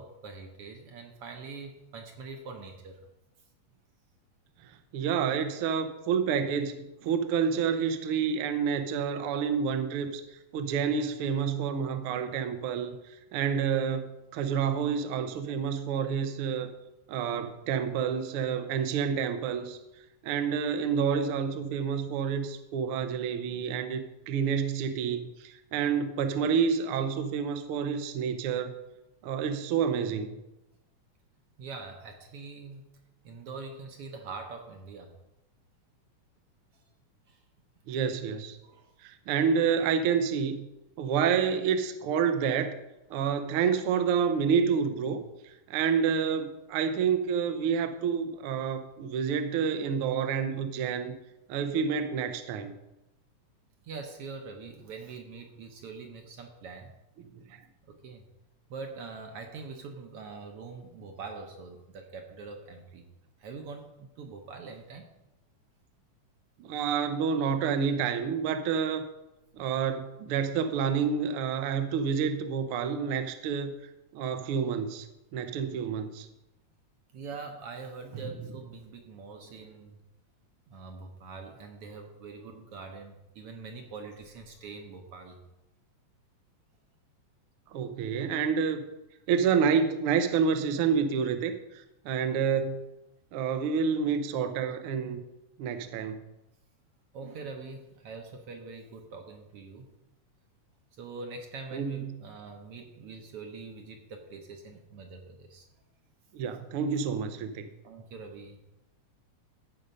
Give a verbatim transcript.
for heritage, and finally Panchmari for nature. Yeah, it's a full package. Food culture, history, and nature all in one trips. Ujjain is famous for Mahakal temple, and uh, Khajuraho is also famous for his uh, uh, temples, uh, ancient temples. And uh, Indore is also famous for its poha jalebi and its cleanest city. And Pachmari is also famous for its nature. Uh, it's so amazing. Yeah, actually, Indore you can see the heart of India. Yes, yes. And uh, I can see why it's called that. Uh, thanks for the mini tour, bro. And uh, I think uh, we have to uh, visit uh, Indore and Ujjain uh, if we met next time. Yeah, sure. We, when we meet, we'll surely make some plan. Okay, but uh, I think we should uh, roam Bhopal also, the capital of M P. Have you gone to Bhopal anytime? Uh, no, not any time, but uh, uh, that's the planning. Uh, I have to visit Bhopal next uh, uh, few months. Next in few months. Yeah, I heard there are so big, big malls in uh, Bhopal, and they have very good garden. Even many politicians stay in Bhopal. Okay, and uh, it's a nice, nice conversation with you, Ritik, and uh, uh, we will meet shorter in next time. Okay, Ravi, I also felt very good talking to you. So next time when we And uh, meet, we'll surely visit the places in Madhya Pradesh. yeah, thank you so much, Ritik. Thank you, Ravi.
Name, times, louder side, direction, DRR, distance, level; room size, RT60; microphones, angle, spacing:
voice 1, 0.0-3.0 7.0-7.1 31.6-32.9 33.2-35.1 36.7-36.8 37.3-37.4 38.6-38.9 53.8-57.0 57.8-58.3 58.7-63.1 63.4-65.1 77.1-80.0 80.7-85.4 97.1-99.9 100.9-105.7 107.8-108.6, right 4 dB, 65° right, 4 dB, 1.5 m, -44 dB
voice 2, 4.6-10.2 10.5-16.7 17.1-19.8 20.2-28.7 29.2-30.3 37.9-38.6 39.0-40.7 41.0-42.8 43.1-51.2 51.5-52.7 57.3-57.6 66.6-69.1 69.5-73.7 74.1-75.1 75.3-76.3 87.7-88.8 89.3-92.8 93.3-95.2 95.6-96.2 101.7-102.1 106.3-107.7, right 6 dB, 85° right, 9 dB, 1.2 m, -29 dB
14.5 x 5.1 x 5.5 m, 0.95 s
omnidirectional pair, 3.6 m